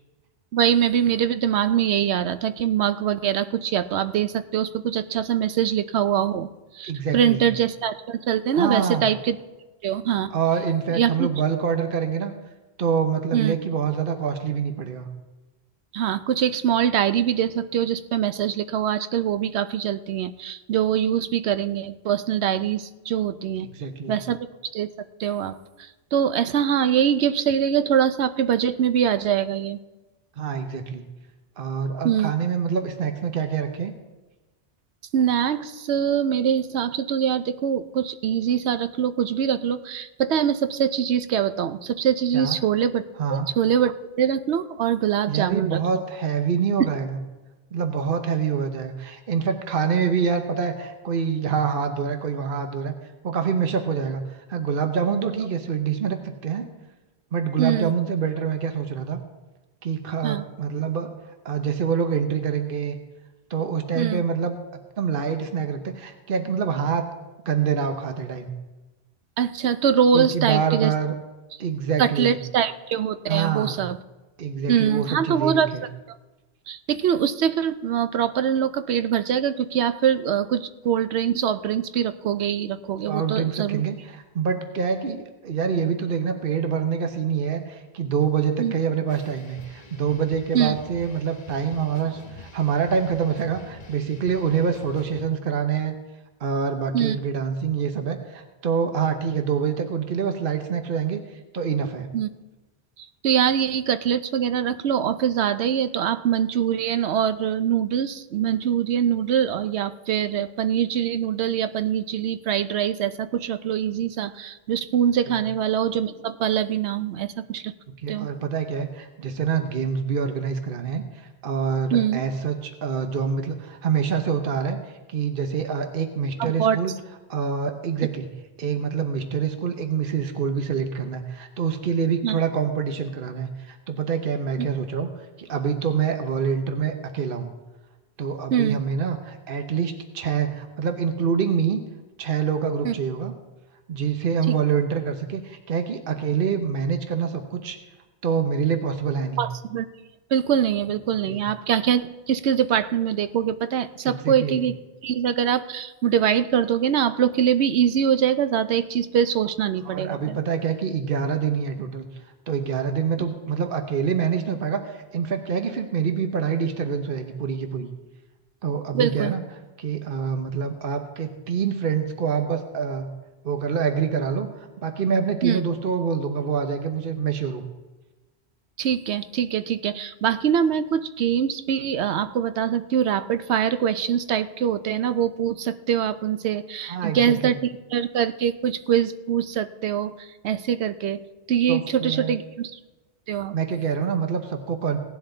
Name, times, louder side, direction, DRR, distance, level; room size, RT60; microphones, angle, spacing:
voice 1, 0.5-6.5 6.7-9.4 9.8-10.3 10.9-11.3 13.3-13.5 15.9-23.7 24.1-24.4 24.7-24.9 25.2-29.8 32.0-32.3 35.1-43.0 43.3-45.8 57.6-57.9 60.2-60.5 64.0-64.2 69.4-70.9 72.0-74.0 74.7-75.7 76.7-83.8 88.6-88.7 90.5-90.8 96.9-97.2 102.1-102.3 103.0-117.7 118.1-118.3 121.9-122.2 126.4-126.8 132.2-132.4 138.5-138.8 142.8-142.9 144.5-144.6 149.4-149.9 150.3-154.8 155.0-160.4 168.9-169.3 175.4-175.6 178.8-187.6 187.9-191.2 191.5-192.8 193.3-193.5, right 9 dB, 85° right, 11 dB, 0.9 m, -23 dB
voice 2, 6.9-7.4 8.5-9.1 10.3-12.4 12.8-15.1 23.6-24.2 30.4-31.1 31.6-33.9 42.3-42.6 43.2-43.5 45.3-47.2 47.7-53.0 53.2-56.7 57.3-59.2 59.8-61.2 61.4-62.9 63.5-64.5 65.0-67.1 67.5-68.5 70.1-71.1 71.6-72.4 73.3-73.8 74.4-75.8 83.1-95.9 96.4-101.2 101.5-102.1 115.3-115.4 117.9-127.0 127.3-128.3 128.6-135.1 135.4-137.5 138.2-141.8 142.2-143.3 143.9-147.8 148.2-149.5 151.3-151.4 154.0-154.6 159.8-162.1 162.5-167.9 168.6-169.4 169.8-173.2 173.4-177.6 186.9-187.6 191.7-192.4 193.5-195.0, right 7 dB, 60° right, 6 dB, 1.1 m, -26 dB
sound 1, 89.1-95.2, left 1 dB, 50° left, 1.2 m, -45 dB
17.5 x 10.5 x 3.8 m, 1.1 s
omnidirectional pair, 1.1 m